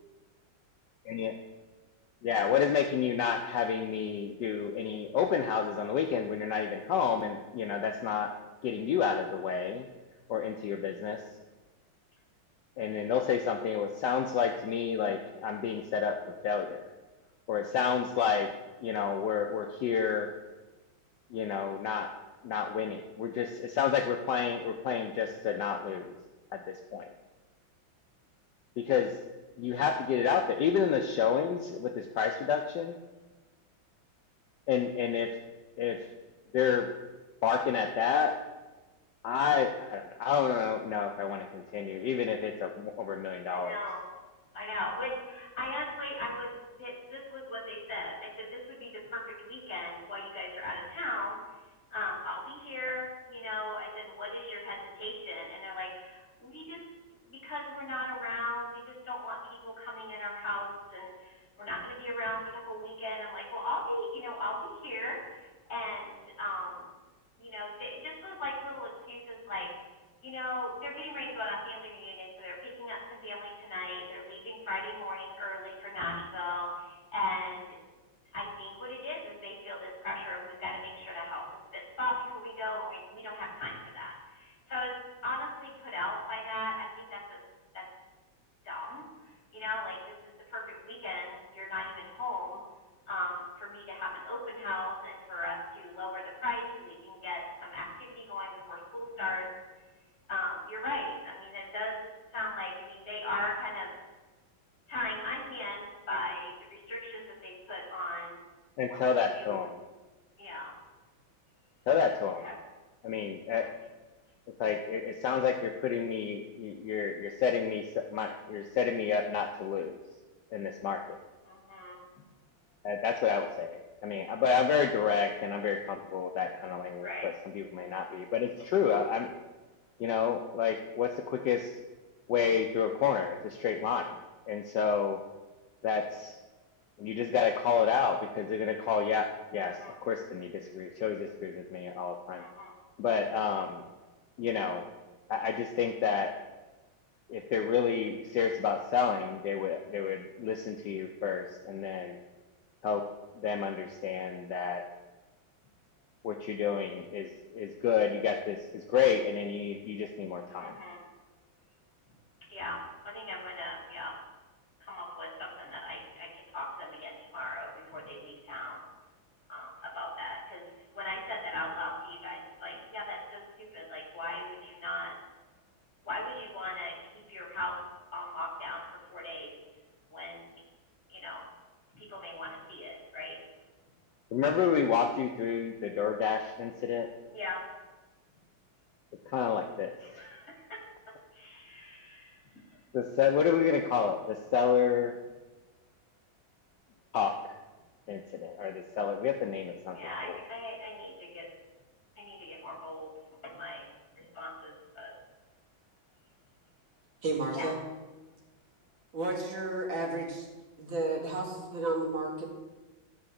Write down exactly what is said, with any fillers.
Any, yeah, what is making you not having me do any open houses on the weekends when you're not even home, and you know that's not getting you out of the way or into your business? And then they'll say something, well, it sounds like to me like I'm being set up for failure, or it sounds like, you know, we're we're here, you know, not not winning. We're just, it sounds like we're playing we're playing just to not lose at this point. Because you have to get it out there, even in the showings with this price reduction. And and if if they're barking at that, I I don't know if I want to continue, even if it's a, over a million dollars. I know, I know. But I honestly, I was this was what they said. I said this would be the perfect weekend while you guys are out of town. Um, I'll be here, you know. I said, what is your hesitation? And they're like, we just, because we're not around, we just don't want people coming in our house, and we're not going to be around for the whole weekend. I'm like, well, I'll be, you know, I'll be here, and um, you know, they, this was like little excuses, like, you know, they're getting ready to go to a family reunion, so they're picking up some family tonight. They're leaving Friday morning early for Nashville, and I think what it is is they feel this pressure of we've got to make sure the house is fit spot before we go. We, we don't have time for that. So I was honestly put out by that. I think that's a, that's dumb. You know, like this is the perfect weekend. You're not even home um, for me to have an open house and for us to lower the price so we can get some activity going before school starts. Um, you're right. I mean, it does sound like, I mean, they are kind of tying my hands by the restrictions that they put on. And tell that to them. Yeah. Tell that to them. I mean, it's like, it, it sounds like you're putting me, you're you're setting me, you're setting me up not to lose in this market. Mm-hmm. That's what I would say. I mean, but I'm very direct and I'm very comfortable with that kind of language, right. But some people may not be. But it's true. I, I'm. You know, like, what's the quickest way through a corner? It's a straight line. And so that's, you just got to call it out, because they're going to call, yeah, yes, of course, then you disagree. She always disagrees with me all the time. But, um, you know, I, I just think that if they're really serious about selling, they would, they would listen to you first and then help them understand that what you're doing is, is good, you got this, is great, and then you, you just need more time. Mm-hmm. Yeah, I think I'm gonna, yeah, come up with something that I, I can talk to them again tomorrow before they leave town um, about that, because when I said that out loud to you guys, it's like, yeah, that's so stupid, like, why would you not, why would you want to keep your house on lockdown for four days when, you know, people may want to see it, right? Remember we walked you through the DoorDash incident? Yeah. It's kind of like this. the What are we going to call it? The seller talk incident, or the seller, we have to name it something. Yeah, I, I, I need to get, I need to get more bold in my responses, but. Hey, Martha. Yeah. What's your average, the, the house has been on the market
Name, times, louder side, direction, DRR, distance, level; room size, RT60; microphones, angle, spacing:
voice 1, 2.2-8.3 8.6-9.9 10.3-11.2 12.8-16.2 16.4-16.9 17.5-18.5 18.8-20.3 21.3-22.1 22.4-26.1 26.5-27.0 28.8-29.2 29.6-33.0 34.7-35.3 35.8-36.1 36.5-36.9 37.4-38.4 39.2-43.8 108.8-109.7 111.9-112.4 113.0-113.7 114.6-120.0 120.5-121.2 122.8-129.3 130.0-131.7 132.3-134.1 134.5-135.2 135.8-136.4 137.0-139.3 139.5-142.4 143.0-143.8 144.4-144.8 145.3-146.3 147.3-152.2 152.8-153.0 153.4-154.8 156.2-160.8 184.3-187.1 189.3-189.9 192.9-195.1 197.1-197.6 198.1-200.0 200.3-200.4, left 7 dB, 70° left, 4 dB, 1.1 m, -30 dB
voice 2, 43.5-44.0 44.5-46.5 46.8-51.4 51.9-56.8 57.3-59.4 59.6-66.8 67.4-69.7 70.2-77.8 78.3-81.4 81.7-84.9 85.2-87.4 87.7-87.8 88.6-89.0 89.5-90.0 90.5-92.6 93.1-99.5 100.3-101.9 102.3-103.9 104.9-108.4 108.9-109.6 110.4-110.7 112.4-112.5 121.5-122.0 127.0-127.3 139.8-139.9 142.4-142.7 160.6-161.0 162.5-162.8 163.0-164.1 164.8-168.8 169.5-170.6 170.9-175.1 176.0-176.9 177.3-177.8 178.1-178.8 179.1-179.6 180.1-180.4 181.1-181.4 181.9-183.4 187.3-187.6 190.0-190.8 191.3-192.8 199.9-201.5 202.2-203.1 203.4-203.8 204.3-205.1 207.5-207.7, left 2 dB, 50° left, -3 dB, 3.1 m, -38 dB
voice 3, 207.2-207.8 209.1-210.5 210.8-212.4, right 2 dB, 75° right, -2 dB, 2.5 m, -32 dB
13.0 x 5.2 x 4.8 m, 1.2 s
omnidirectional pair, 2.2 m